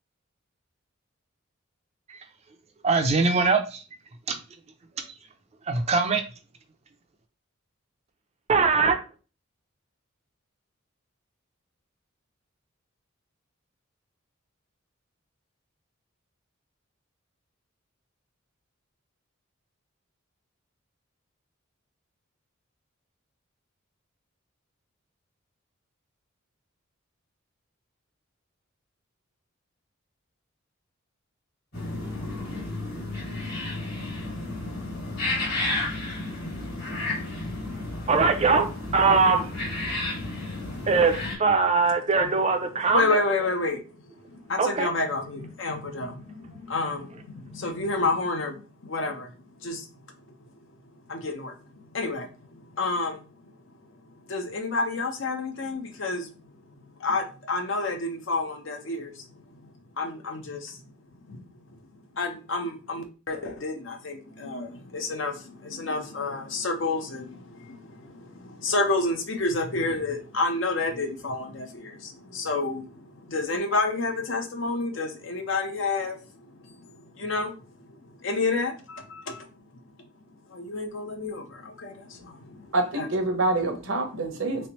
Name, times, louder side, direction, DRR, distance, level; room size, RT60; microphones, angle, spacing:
voice 1, 2.8-3.8 4.3-4.4 5.7-6.2 8.5-9.0 38.1-38.7 38.9-39.5 40.9-43.0 44.6-44.9, right 4 dB, 30° right, 6 dB, 0.4 m, -21 dB
sound 1, 31.7-41.4, left 2 dB, 50° left, 1.5 m, -32 dB
voice 2, 42.8-43.8 44.3-50.1 50.9-53.5 54.1-60.9 61.3-79.9 80.3-83.1 84.5-84.7, left 3 dB, 65° left, 4 dB, 0.7 m, -30 dB
voice 3, 82.7-84.7, right 2 dB, 75° right, 5 dB, 0.8 m, -26 dB
3.3 x 3.2 x 3.0 m, 0.35 s
head